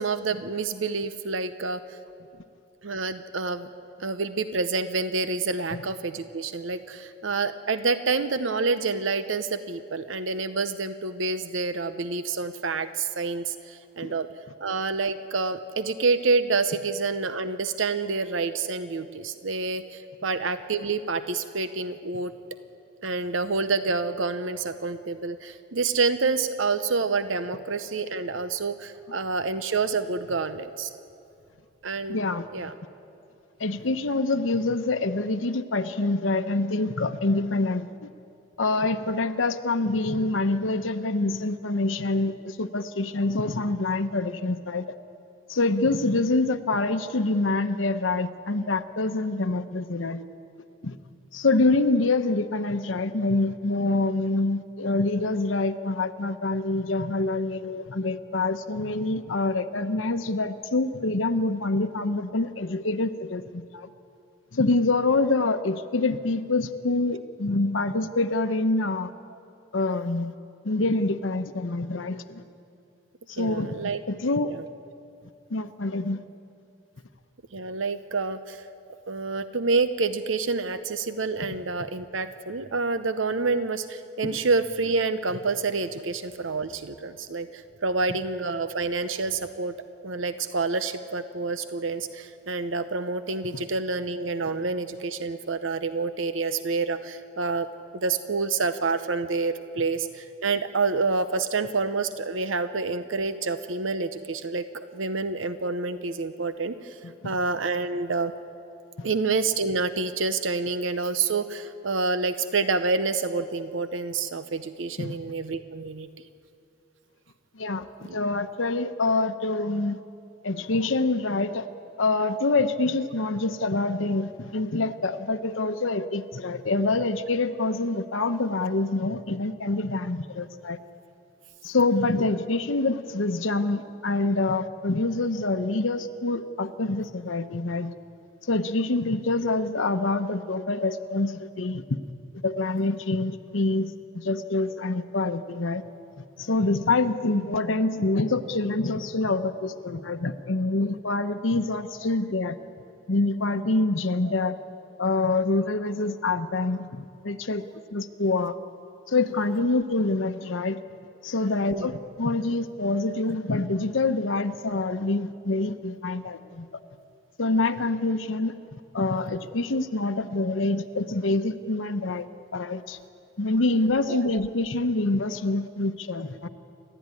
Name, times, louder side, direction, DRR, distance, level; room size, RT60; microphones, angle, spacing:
voice 1, 0.0-2.0 2.8-3.7 4.0-14.3 14.6-22.3 23.0-30.9 31.8-32.2 32.5-32.7 69.3-69.4 73.4-74.0 74.4-74.6 77.5-78.7 79.1-89.7 90.0-97.7 97.9-104.6 104.9-107.0 107.2-108.3 109.0-116.1 118.0-118.1 161.7-161.9 174.1-174.2, right 4 dB, 85° right, 11 dB, 0.8 m, -28 dB
voice 2, 32.1-32.7 33.6-38.1 38.6-44.8 45.5-50.2 50.8-50.9 51.3-63.9 64.5-69.1 69.7-70.3 70.6-72.4 73.3-74.5 75.5-76.2 93.5-93.6 109.0-109.1 115.0-115.1 117.6-120.0 120.4-121.7 122.0-130.8 131.6-137.9 138.5-141.8 142.4-145.8 146.2-152.6 153.1-154.5 155.0-157.6 157.9-158.5 159.1-160.8 161.2-166.7 167.4-168.6 168.9-172.3 172.5-173.0 173.4-176.5, left 2 dB, 85° left, 7 dB, 0.9 m, -26 dB
29.0 x 13.5 x 9.8 m, 2.6 s
head